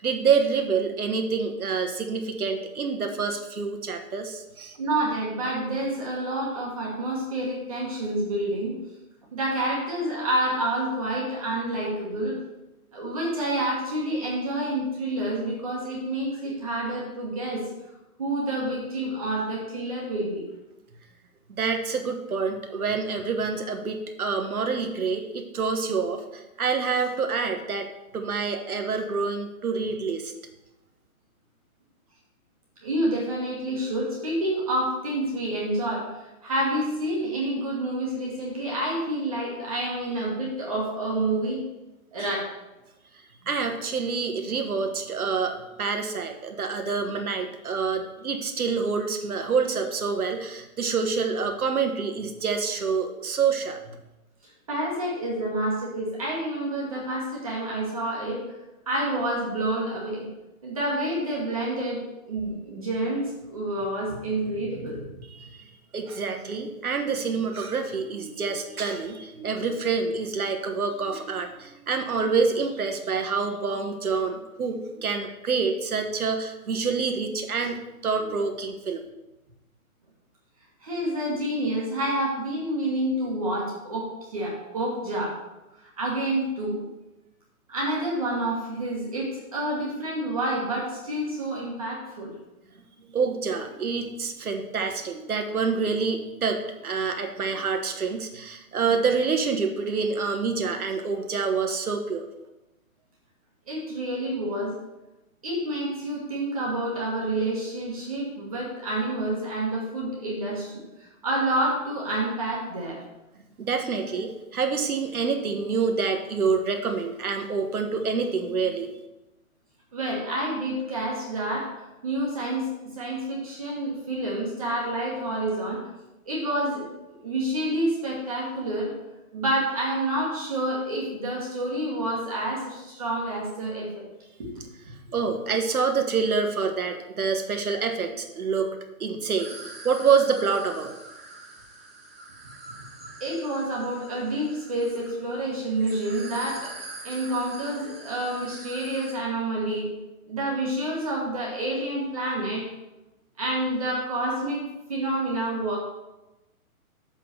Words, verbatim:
Did they reveal anything uh, significant in the first few chapters? Not yet, but there's a lot of atmospheric tensions building. The characters are all quite unlikable, which I actually enjoy in thrillers because it makes it harder to guess who the victim or the killer will be. That's a good point. When everyone's a bit uh, morally grey, it throws you off. I'll have to add that to my ever growing to read list. You definitely should. Speaking of things we enjoy, have you seen any good movies recently? I feel like I am in a bit of a movie run. I actually rewatched uh, Parasite the other night. Uh, it still holds holds up so well. The social uh, commentary is just so so sharp. Parasite is a masterpiece. I remember the first time I saw it, I was blown away. The way they blended gems was incredible. Exactly, and the cinematography is just stunning. Every frame is like a work of art. I'm always impressed by how Bong Joon Ho can create such a visually rich and thought-provoking film. He's a genius. I have been meaning to watch Okja, Okja again too. Another one of his. It's a different vibe but still so impactful. Okja, it's fantastic. That one really tugged uh, at my heartstrings. Uh, the relationship between uh, Mija and Okja was so pure. It really was. It makes you think about our relationship with animals and the food industry. A lot to unpack there. Definitely. Have you seen anything new that you'd recommend? I'm open to anything really. Well, I did catch that new science science fiction film Starlight Horizon. It was visually spectacular, but I am not sure if the story was as strong as the effect. Oh, I saw the trailer for that. The special effects looked insane. What was the plot about? It was about a deep space exploration mission that encounters a mysterious anomaly. The visuals of the alien planet and the cosmic phenomena work.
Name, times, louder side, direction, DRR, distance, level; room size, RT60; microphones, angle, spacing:
voice 1, 0.0-4.8 21.5-27.9 28.1-30.3 42.2-42.3 43.5-53.8 65.3-65.5 65.9-79.0 93.1-102.3 113.6-118.9 135.1-139.6 139.8-140.9, right 5 dB, 80° right, 5 dB, 1.3 m, -27 dB
voice 2, 4.8-8.8 9.3-12.4 12.9-17.6 18.2-20.4 32.8-36.1 36.4-41.6 42.1-42.5 54.7-58.4 58.9-60.3 60.6-65.0 80.8-85.3 85.8-86.9 87.7-92.3 103.7-104.8 105.4-113.0 119.9-122.7 123.0-125.8 126.2-126.9 127.2-128.9 129.3-134.1 134.4-134.5 143.2-149.9 150.2-152.7 153.4-155.8, right 1 dB, 25° right, -4 dB, 1.4 m, -28 dB
sound 1, 139.4-149.1, right 3 dB, 40° right, 1.5 m, -43 dB
7.6 x 3.8 x 6.7 m, 1.0 s
hypercardioid pair, 175°, 44 cm